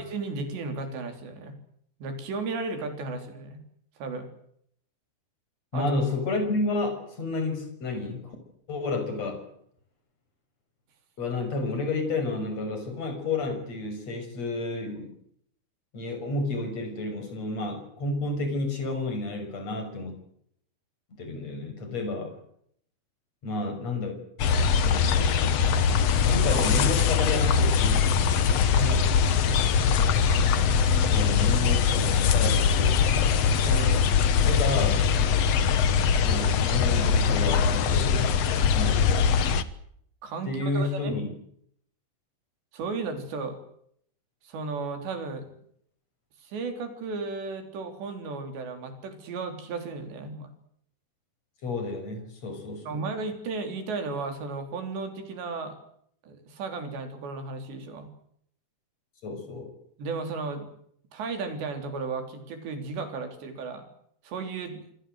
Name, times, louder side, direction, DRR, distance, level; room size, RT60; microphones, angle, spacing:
voice 1, 0.0-1.5 2.0-3.6 4.0-4.3 5.7-6.0 26.5-26.8 28.7-29.1 33.6-34.1 40.2-41.2 42.7-43.6 44.4-45.4 46.4-50.5 52.9-55.8 56.2-58.1 60.0-60.7 61.1-63.9 64.2-64.8, right 3 dB, 90° right, 7 dB, 5.9 m, -34 dB
voice 2, 5.7-8.4 8.7-9.5 11.2-15.1 15.9-20.2 21.1-22.4 23.4-24.2 24.8-25.6 26.2-28.0 31.1-33.3 34.3-35.0 36.2-38.3 38.7-39.1 40.4-41.3 51.6-53.0 59.2-59.7, left 3 dB, 40° left, 6 dB, 7.2 m, -31 dB
sound 1, 24.4-39.6, left 6 dB, 75° left, 1.4 m, -22 dB
27.0 x 20.5 x 7.9 m, 0.69 s
omnidirectional pair, 4.9 m